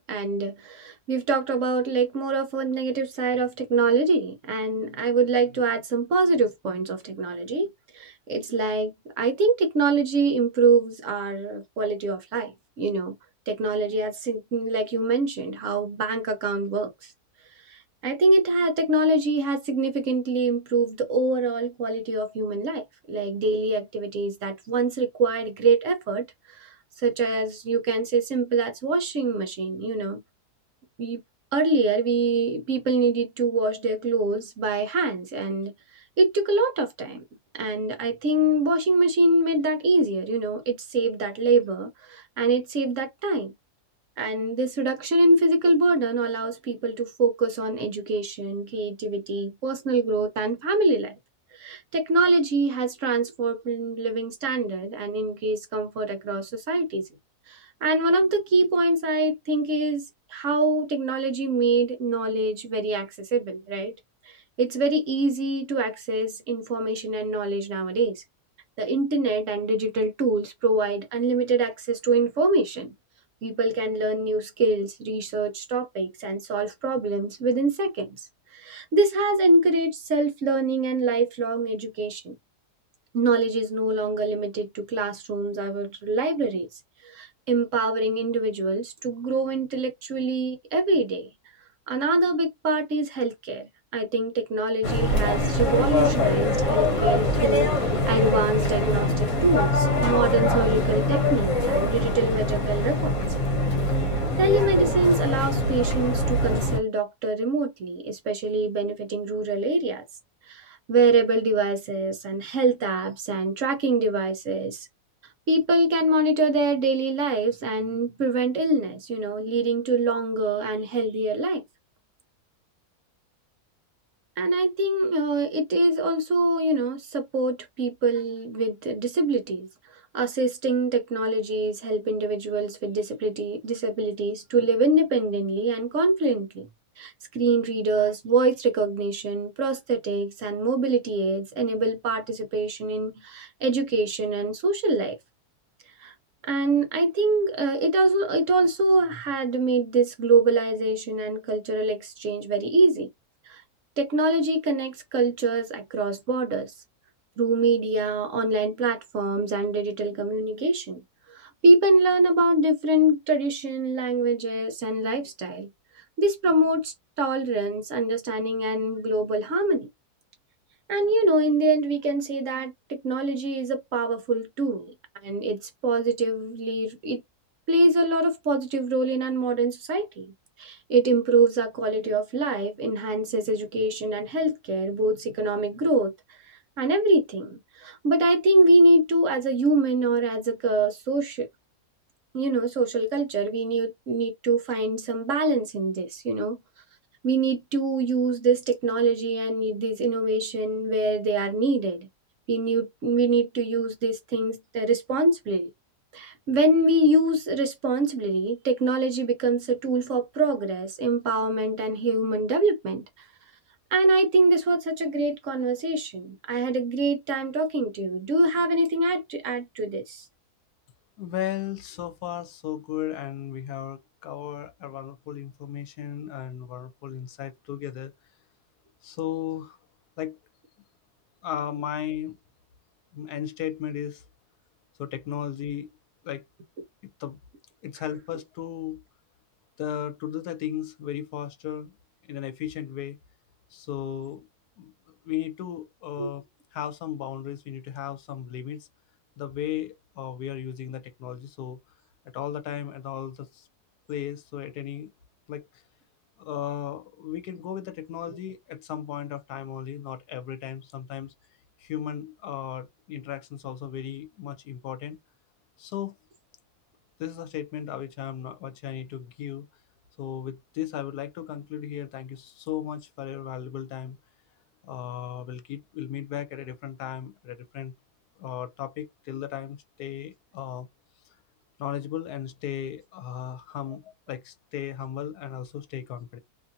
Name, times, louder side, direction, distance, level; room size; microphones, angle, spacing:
voice 1, 0.1-13.2 13.5-17.1 17.7-30.2 31.0-31.2 31.5-37.2 37.5-43.5 44.2-51.2 51.5-57.0 57.5-60.0 60.3-63.9 64.2-68.2 68.8-72.9 73.4-78.2 78.5-82.3 83.1-86.7 87.0-91.3 91.9-103.1 103.9-110.0 110.5-114.9 115.5-121.6 124.4-136.7 137.0-145.2 146.0-146.1 146.4-153.1 153.4-153.6 154.0-156.7 157.4-161.0 161.3-165.7 166.0-169.9 170.9-174.9 175.2-177.2 177.7-180.3 180.6-191.5 192.3-196.6 197.2-202.1 202.5-205.7 206.1-213.3 213.9-220.2 246.2-246.3, right 2 dB, 65° right, 0.9 m, -24 dB
sound 1, 94.8-106.8, left 1 dB, 65° left, 1.3 m, -23 dB
voice 2, 221.2-228.1 229.0-229.8 230.2-230.4 231.4-232.4 233.1-234.2 235.0-235.9 236.2-236.4 237.0-237.4 237.8-239.0 239.8-241.9 242.3-243.2 243.7-244.5 244.8-246.4 246.7-248.9 249.4-251.8 252.3-253.7 254.1-255.1 255.5-255.6 256.4-261.3 261.8-265.2 265.8-266.1 267.2-269.7 270.2-274.1 274.8-277.9 278.4-280.9 281.8-286.4, left 11 dB, 85° left, 1.1 m, -35 dB
2.8 x 2.6 x 2.5 m
omnidirectional pair, 1.7 m